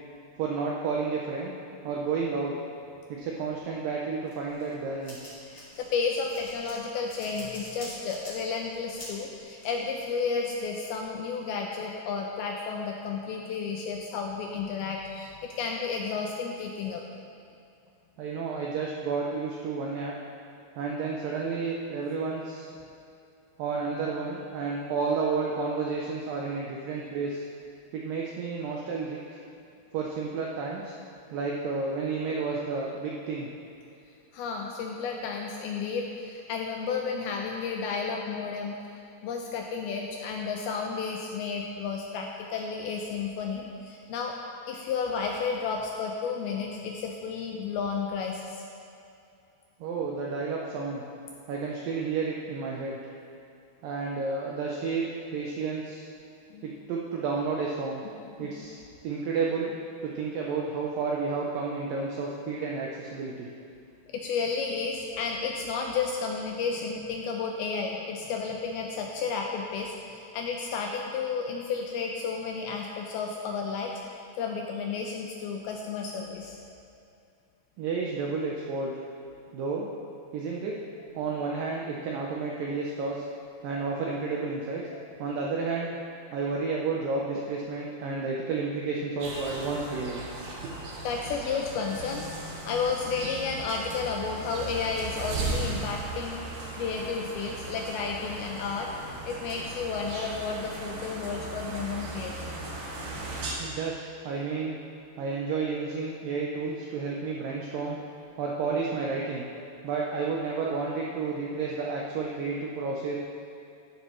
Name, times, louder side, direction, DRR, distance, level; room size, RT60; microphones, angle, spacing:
voice 1, 0.4-1.5 1.8-2.6 3.1-5.3 18.2-20.1 20.8-22.7 23.6-27.4 27.9-29.4 29.9-31.0 31.3-33.5 49.8-51.0 51.5-53.0 53.8-56.0 56.6-58.0 58.4-58.8 59.0-59.7 60.0-63.5 77.8-79.0 79.5-79.9 80.3-80.9 81.2-83.2 83.6-84.8 85.2-86.0 86.3-90.2 90.6-90.7 103.6-104.8 105.2-108.0 108.4-109.5 109.8-113.2, right 4 dB, 85° right, -2 dB, 2.0 m, -31 dB
sound 1, 4.3-11.4, left 1 dB, 25° left, 2.6 m, -46 dB
voice 2, 5.4-17.0 34.3-44.3 44.7-48.6 56.5-56.7 58.4-58.7 64.1-73.9 74.4-76.6 84.9-85.0 90.7-92.3 92.6-98.9 99.3-102.5, left 5 dB, 85° left, 1 dB, 2.3 m, -32 dB
sound 2, 89.2-103.5, right 3 dB, 60° right, 2.5 m, -37 dB
12.5 x 10.0 x 3.1 m, 2.6 s
omnidirectional pair, 5.0 m